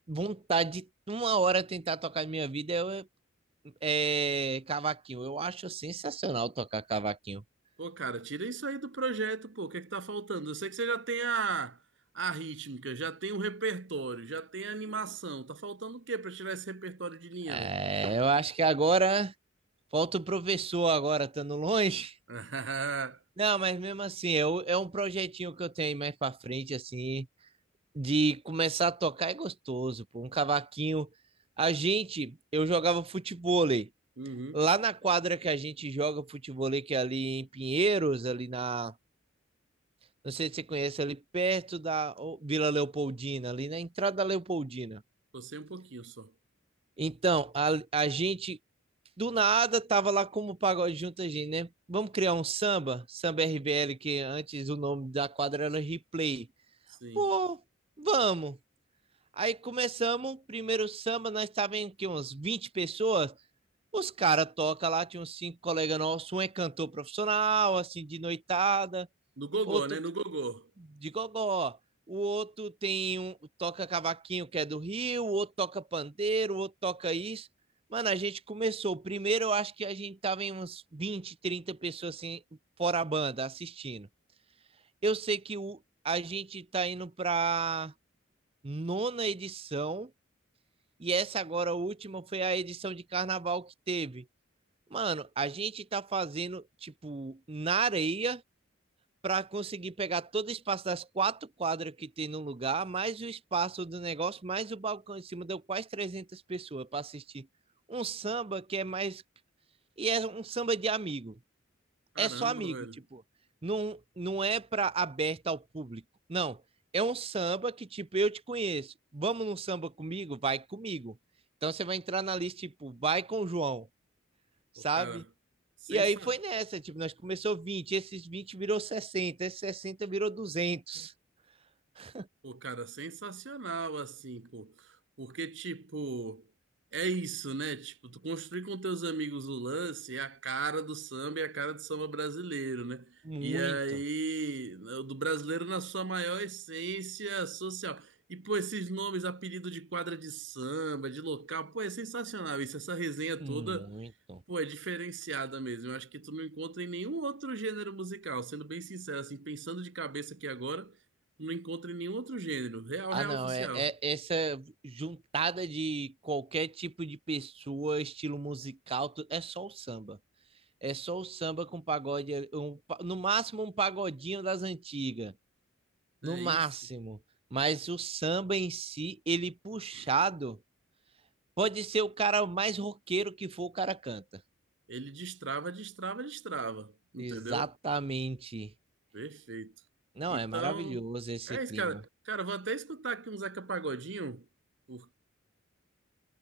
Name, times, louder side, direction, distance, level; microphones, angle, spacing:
voice 1, 0.1-3.1 3.8-7.4 17.5-19.3 19.9-22.1 23.4-27.3 27.9-31.1 31.6-33.9 34.5-38.9 40.2-45.0 47.0-48.6 49.2-56.5 57.2-57.6 58.0-58.6 59.4-63.3 63.9-69.1 69.7-69.8 71.0-71.8 72.1-77.5 77.9-82.4 82.8-84.1 85.0-85.8 86.0-87.9 88.6-90.1 91.0-94.2 94.9-98.4 99.2-107.5 107.9-109.2 110.0-111.4 112.2-112.8 113.1-113.2 113.6-116.0 116.3-116.6 116.9-121.1 121.6-123.9 124.8-125.2 125.9-131.1 132.0-132.3 143.3-143.8 153.4-154.4 163.1-170.2 170.8-175.3 176.2-177.2 177.5-180.6 181.6-184.2 187.2-188.7 190.2-192.0, right 4 dB, 30° right, 0.6 m, -31 dB
voice 2, 7.8-11.8 12.1-17.8 22.3-23.2 34.2-34.6 45.3-46.3 57.0-57.2 69.4-70.7 112.1-113.0 124.8-125.2 125.8-126.3 132.4-134.7 135.2-136.4 136.9-143.1 143.4-154.0 154.5-161.0 161.4-163.9 176.2-176.6 179.9-180.1 184.9-187.7 189.1-189.7 190.3-191.0 191.5-194.4 194.9-195.1, right 4 dB, 60° right, 1.0 m, -36 dB
head